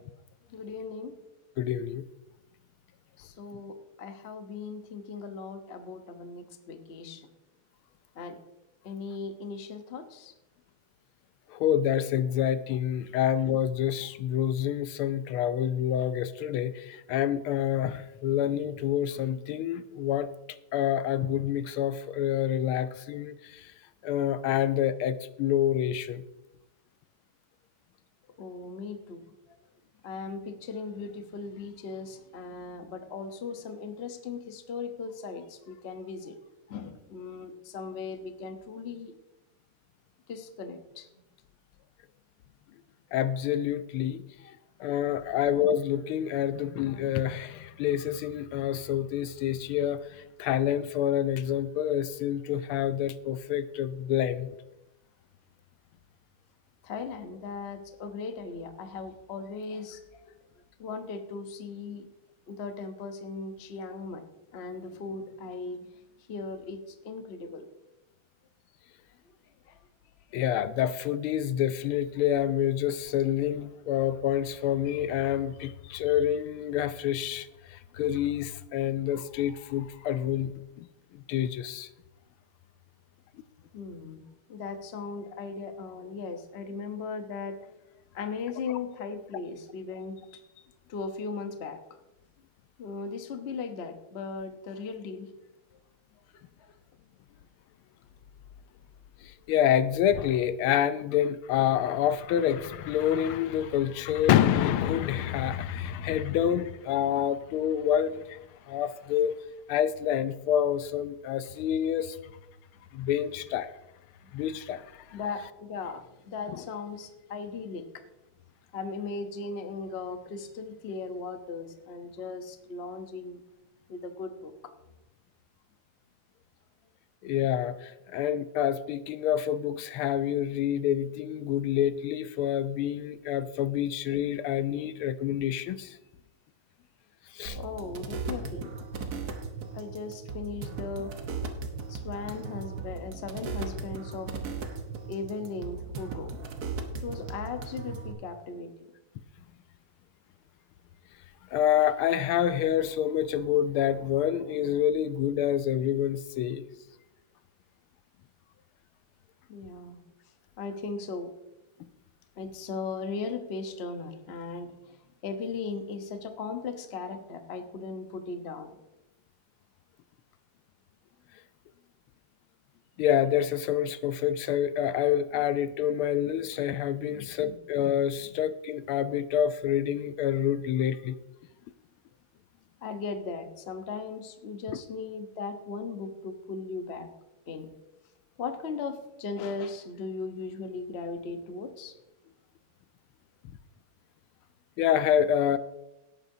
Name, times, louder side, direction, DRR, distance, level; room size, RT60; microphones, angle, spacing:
voice 1, 0.5-1.1 3.2-7.3 8.2-8.4 8.8-10.3 28.4-29.6 30.0-36.4 36.7-39.1 40.3-41.1 44.4-44.6 44.9-45.0 56.8-60.0 60.8-62.1 62.5-64.2 64.5-65.9 66.3-67.7 69.7-69.8 83.7-84.2 84.5-87.8 88.1-90.6 90.9-91.8 92.8-95.3 114.2-114.3 115.1-118.0 118.7-123.4 123.9-124.7 133.4-133.7 137.5-138.7 139.7-141.1 141.9-144.3 145.1-146.3 146.9-148.7 159.5-160.0 160.6-161.4 162.4-168.7 175.3-175.4 177.1-177.5 178.2-178.3 182.8-187.1 187.5-187.7 188.4-191.9, left 4 dB, 55° left, 7 dB, 0.7 m, -38 dB
voice 2, 1.6-2.0 11.5-20.3 20.7-23.5 24.0-26.2 43.1-44.2 44.8-50.0 50.4-54.5 70.3-77.5 77.9-80.5 80.8-80.9 81.3-81.9 99.5-108.4 108.7-109.4 109.7-112.2 112.9-113.7 114.3-114.8 115.1-115.2 116.5-116.6 127.2-136.0 137.3-137.6 151.5-156.6 173.0-181.1 194.8-195.6, left 10 dB, 80° left, 14 dB, 1.4 m, -27 dB
sound 1, 137.5-148.1, right 4 dB, 50° right, 1.4 m, -37 dB
17.5 x 9.0 x 2.7 m, 0.97 s
omnidirectional pair, 2.4 m